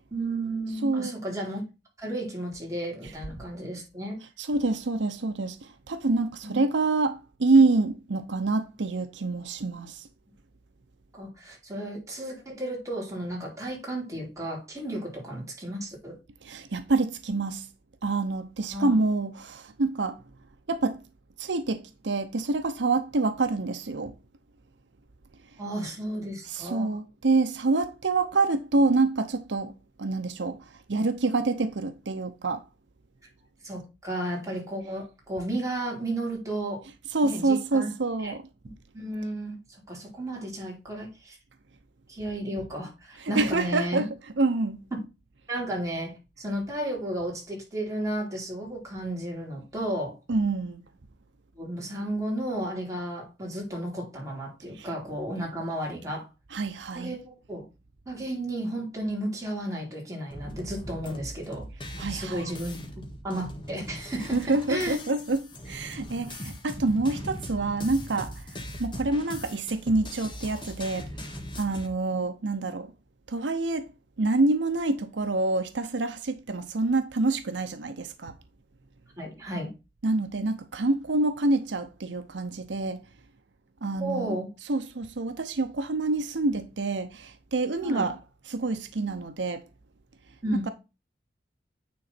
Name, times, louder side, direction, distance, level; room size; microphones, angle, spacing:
voice 1, 0.1-1.6 2.0-4.2 6.4-6.6 11.1-16.2 18.7-19.0 25.6-26.9 33.6-36.8 37.2-37.9 38.2-38.4 38.9-41.4 42.1-44.0 44.9-45.0 45.5-50.2 51.5-56.3 56.9-57.7 58.0-64.4 64.7-65.0 72.1-72.3 79.2-79.7 84.0-84.5 87.8-88.1 90.4-90.7, right 1 dB, 20° right, 3.3 m, -33 dB
voice 2, 0.8-1.1 4.4-10.1 16.4-17.7 18.0-20.2 20.7-21.0 21.4-24.1 26.4-29.7 30.0-32.6 37.1-38.4 43.2-44.1 44.4-44.8 50.3-50.8 54.8-54.9 56.5-57.2 62.0-62.5 64.3-65.4 65.7-68.4 68.8-71.1 71.6-72.9 73.3-73.9 74.2-78.4 80.0-83.0 83.8-84.4 84.7-88.2 88.5-89.6 90.5-90.7, right 3 dB, 90° right, 0.8 m, -27 dB
sound 1, 60.3-71.9, equal, 30° left, 1.6 m, -40 dB
9.6 x 3.9 x 4.2 m
head